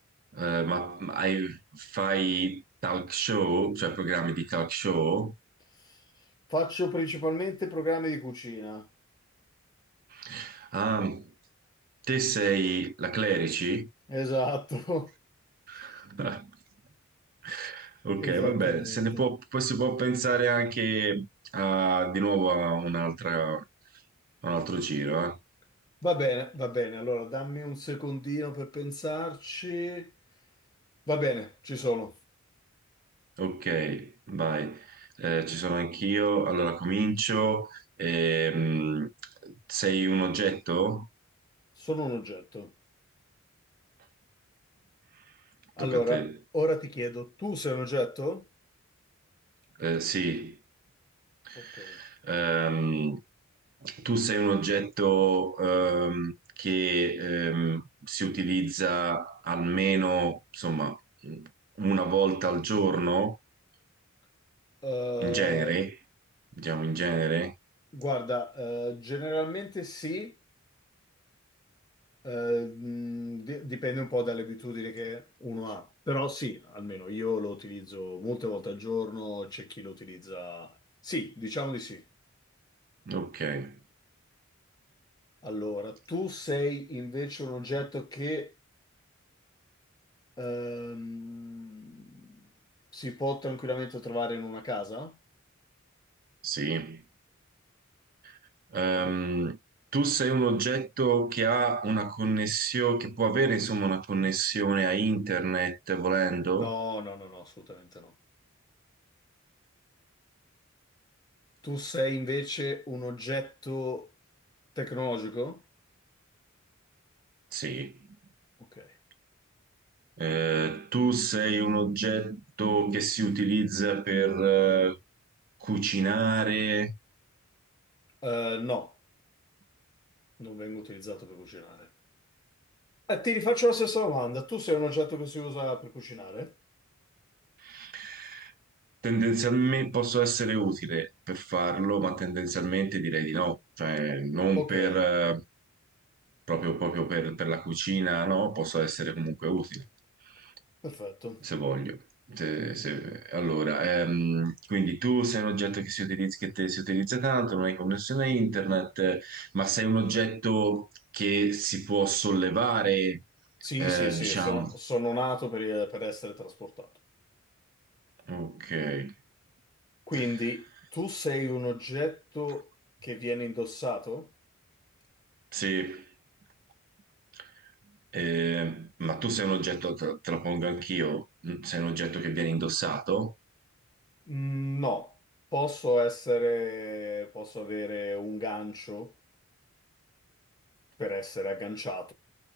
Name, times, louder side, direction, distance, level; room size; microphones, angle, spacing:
voice 1, 0.3-5.3 10.1-11.3 12.1-13.9 15.7-16.5 17.4-21.3 21.5-23.6 24.4-25.4 33.4-39.1 39.4-41.1 45.8-46.3 49.8-50.6 51.5-53.2 53.8-56.3 56.6-61.5 61.8-63.4 65.2-65.9 66.6-67.5 83.1-83.8 96.4-97.0 98.7-99.6 99.9-106.7 117.5-117.9 120.2-125.0 125.6-126.9 137.6-138.5 139.0-145.4 146.5-149.8 151.4-152.0 152.3-160.9 161.1-163.2 163.8-164.7 168.3-169.1 175.5-176.0 177.4-177.5 178.1-183.3, right 5 dB, 45° right, 0.5 m, -28 dB
voice 2, 6.5-8.9 14.1-15.1 18.2-19.2 26.0-30.1 31.1-32.1 41.8-42.7 45.8-46.3 46.5-48.5 51.6-52.0 64.8-65.8 67.9-70.3 72.2-80.7 81.0-82.0 85.4-88.5 90.4-92.5 92.9-95.2 98.8-99.1 106.6-108.1 111.6-114.1 114.8-115.6 118.8-118.9 128.2-128.9 130.4-131.9 133.1-136.5 144.6-145.0 150.8-151.4 163.6-166.9 170.1-172.7 173.0-174.3 184.3-185.1 185.5-189.1 191.0-192.1, left 1 dB, 20° left, 0.7 m, -32 dB
3.0 x 2.1 x 2.5 m
head